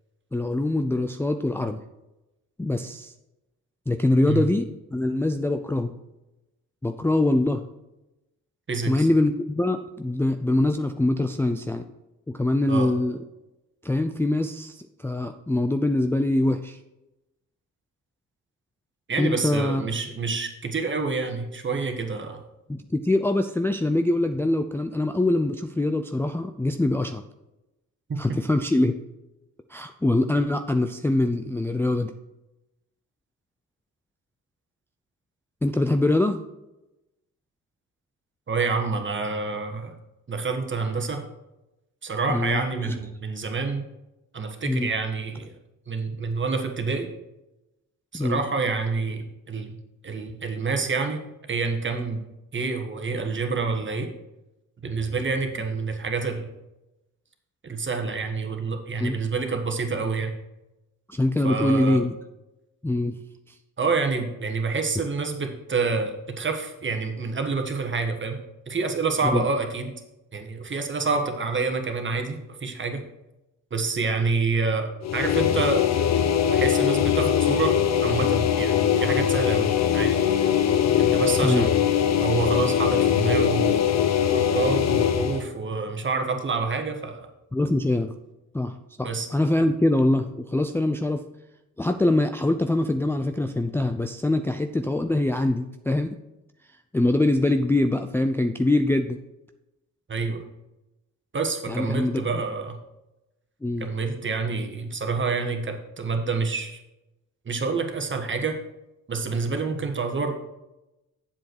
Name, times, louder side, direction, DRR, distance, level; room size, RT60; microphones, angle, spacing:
voice 1, 0.3-1.8 2.6-3.1 3.9-5.9 6.8-7.6 8.9-11.9 12.3-13.2 13.8-16.8 19.2-19.8 22.7-27.2 28.2-29.0 29.7-32.1 35.6-36.5 42.3-43.0 44.6-44.9 48.1-48.4 59.0-59.2 61.1-62.1 62.8-63.2 69.2-69.4 81.4-81.7 87.5-88.1 88.5-91.2 91.8-96.2 96.9-99.2 101.7-102.2 103.6-103.9, left 2 dB, 5° left, 6 dB, 0.4 m, -24 dB
voice 2, 8.7-9.1 12.7-12.9 19.1-22.4 28.1-28.2 38.5-39.9 40.3-41.2 42.0-43.9 44.3-45.5 45.9-47.1 48.1-49.8 50.0-51.2 51.5-52.2 52.5-54.1 54.8-56.5 57.6-60.3 61.4-62.0 63.8-68.4 68.7-69.9 70.3-73.0 73.7-75.8 76.5-77.8 78.0-80.2 81.0-81.8 82.2-83.8 84.3-87.3 89.0-89.3 100.1-100.4 101.3-102.8 103.8-106.8 107.4-108.6 109.1-110.3, right 4 dB, 35° right, 4 dB, 1.5 m, -27 dB
sound 1, 75.0-85.4, left 9 dB, 50° left, 0.8 m, -22 dB
7.7 x 7.3 x 4.7 m, 0.96 s
cardioid pair, 80°, 33 cm